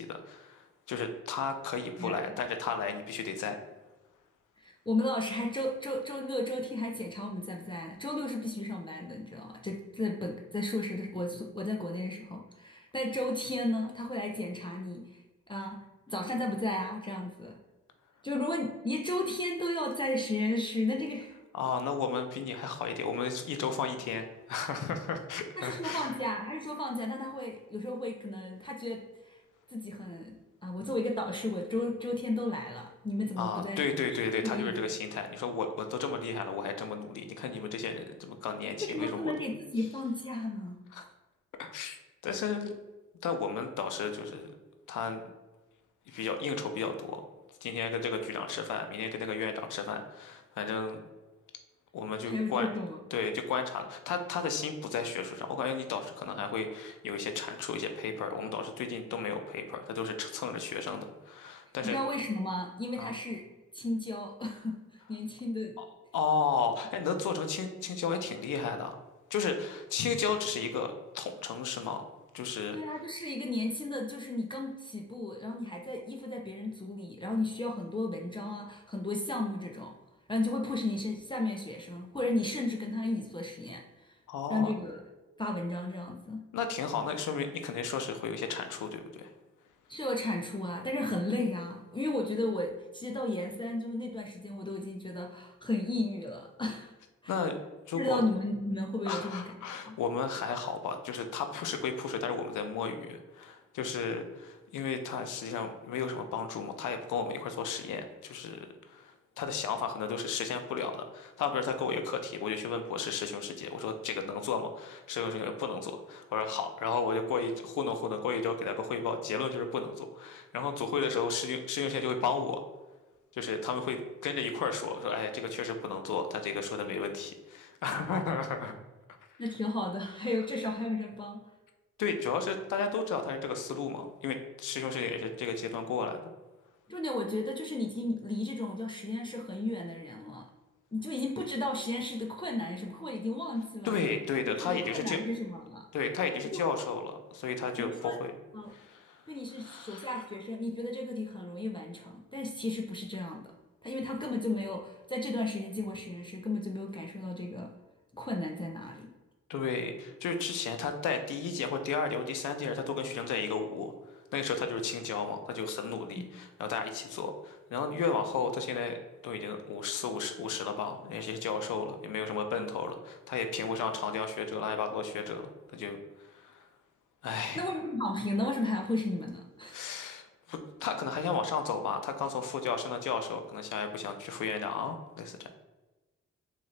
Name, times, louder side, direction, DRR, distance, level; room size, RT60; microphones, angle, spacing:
voice 1, 0.0-3.6 21.5-26.2 33.4-39.3 40.9-41.0 41.6-42.0 42.2-42.7 43.2-44.5 44.9-45.2 46.1-47.2 47.6-51.0 51.9-52.7 53.1-62.0 63.0-63.1 65.8-65.9 66.1-68.9 69.3-72.0 72.3-72.8 84.3-84.7 86.5-89.3 97.3-97.6 97.9-98.2 99.1-122.6 123.3-128.7 132.0-136.2 143.8-145.2 145.9-148.3 148.7-149.2 149.6-150.1 159.5-169.0 169.2-176.6 177.2-177.6 179.7-185.5, left 6 dB, 85° left, 7 dB, 0.5 m, -34 dB
voice 2, 4.6-15.2 15.5-17.6 18.2-21.4 25.6-29.4 29.7-34.8 38.8-41.1 52.3-53.0 61.8-63.5 63.7-64.8 65.1-65.8 72.7-80.0 80.3-84.1 84.5-85.0 85.4-86.4 89.9-96.9 97.2-97.4 97.9-99.5 99.9-100.0 129.4-131.5 136.9-140.5 140.9-144.0 144.5-145.9 146.5-146.7 147.8-148.2 148.5-148.7 149.3-153.5 153.8-157.7 158.1-159.1 166.2-166.3 177.4-179.9, left 2 dB, 15° left, 2 dB, 0.5 m, -34 dB
3.7 x 2.4 x 3.2 m, 1.1 s
supercardioid pair, 45°, 30 cm